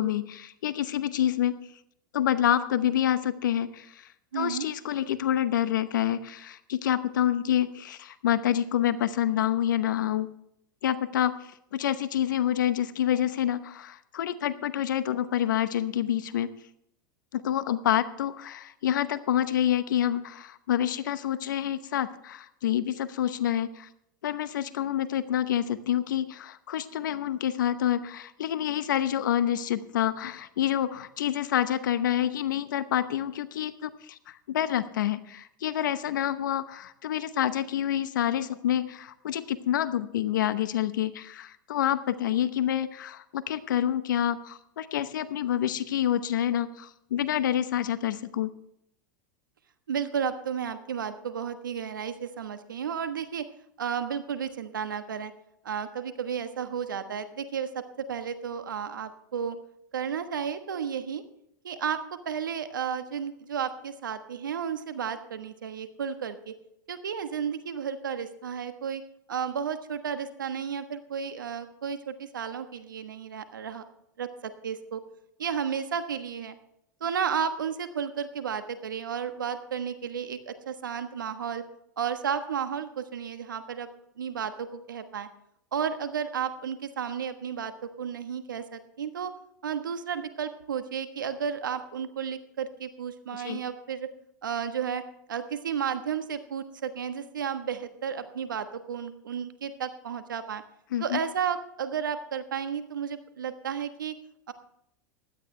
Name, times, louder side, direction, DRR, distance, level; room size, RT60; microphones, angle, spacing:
voice 1, 0.0-1.5 2.1-3.9 4.4-10.3 10.8-11.3 11.7-16.5 17.3-23.9 24.2-34.2 34.5-48.5 93.3-93.6 100.9-101.2, left 11 dB, 75° left, 14 dB, 0.9 m, -27 dB
voice 2, 4.3-4.7 49.9-53.5 53.8-55.3 55.6-59.6 59.9-61.2 61.6-66.5 66.9-69.0 69.3-73.8 74.2-75.0 75.4-76.5 77.0-81.6 82.0-83.9 84.2-85.3 85.7-87.7 88.0-89.3 89.6-94.1 94.4-95.0 95.3-100.6 101.0-104.1 104.5-104.6, right 7 dB, 85° right, 10 dB, 1.3 m, -33 dB
16.0 x 12.5 x 3.3 m, 0.77 s
hypercardioid pair, 100°, 10 cm